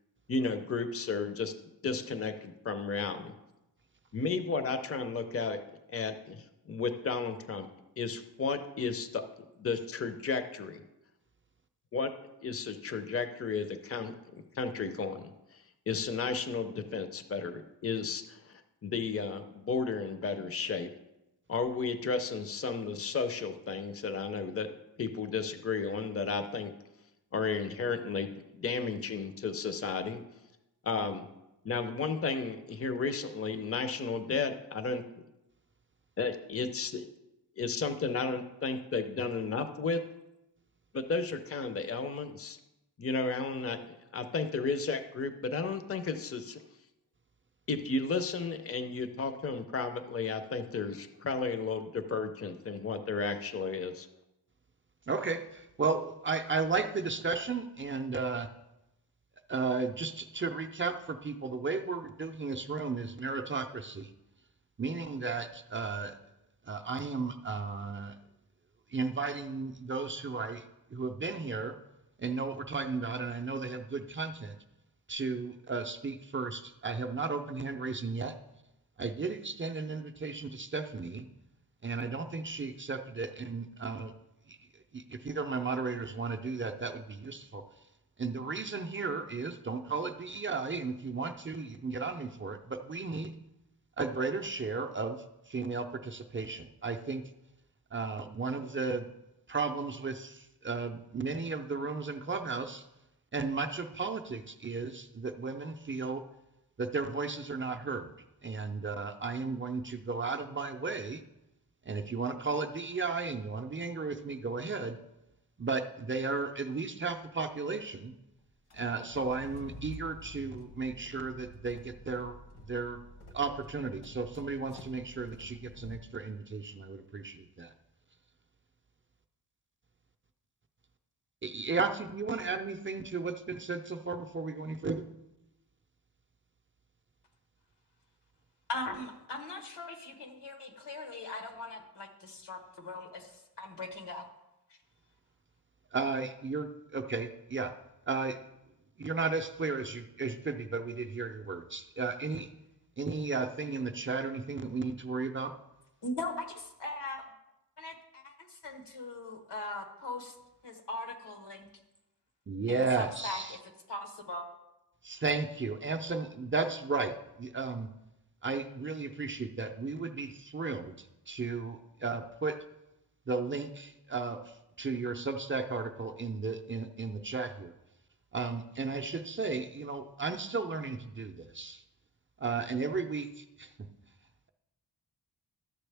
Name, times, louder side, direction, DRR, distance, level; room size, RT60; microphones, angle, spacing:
voice 1, 0.3-1.5 1.8-3.3 4.1-5.6 5.9-7.7 8.0-9.2 9.6-10.8 11.9-12.1 12.4-14.1 14.5-15.3 15.9-20.9 21.5-24.7 25.0-26.7 27.3-30.2 30.8-31.2 31.6-35.0 36.2-37.1 37.6-40.0 40.9-42.6 43.0-46.6 47.7-54.1, left 4 dB, 35° left, 9 dB, 0.6 m, -33 dB
voice 2, 55.1-58.5 59.5-64.1 64.8-66.1 66.7-68.2 68.9-70.6 70.9-71.8 72.2-74.6 75.1-78.3 79.0-81.3 81.8-84.1 84.5-84.6 84.9-87.6 88.2-93.3 94.0-95.2 95.5-97.2 97.9-99.1 99.5-102.8 103.3-106.2 106.8-108.1 108.4-111.2 111.9-115.0 115.6-118.1 118.7-122.3 122.7-123.0 123.3-127.7 131.4-135.1 145.9-147.7 148.1-148.4 149.0-152.5 153.0-155.5 162.5-163.5 165.0-167.9 168.4-172.6 173.3-177.7 178.3-181.8 182.4-183.7, right 4 dB, 30° right, 5 dB, 0.5 m, -34 dB
sound 1, 118.7-126.0, left 1 dB, 70° left, 1.2 m, -49 dB
voice 3, 138.7-144.2 156.0-157.2 157.8-160.3 160.6-161.7 162.7-163.6 163.9-164.5, left 2 dB, 90° left, 4 dB, 1.4 m, -40 dB
13.0 x 6.8 x 3.4 m, 0.93 s
wide cardioid pair, 140°, 40 cm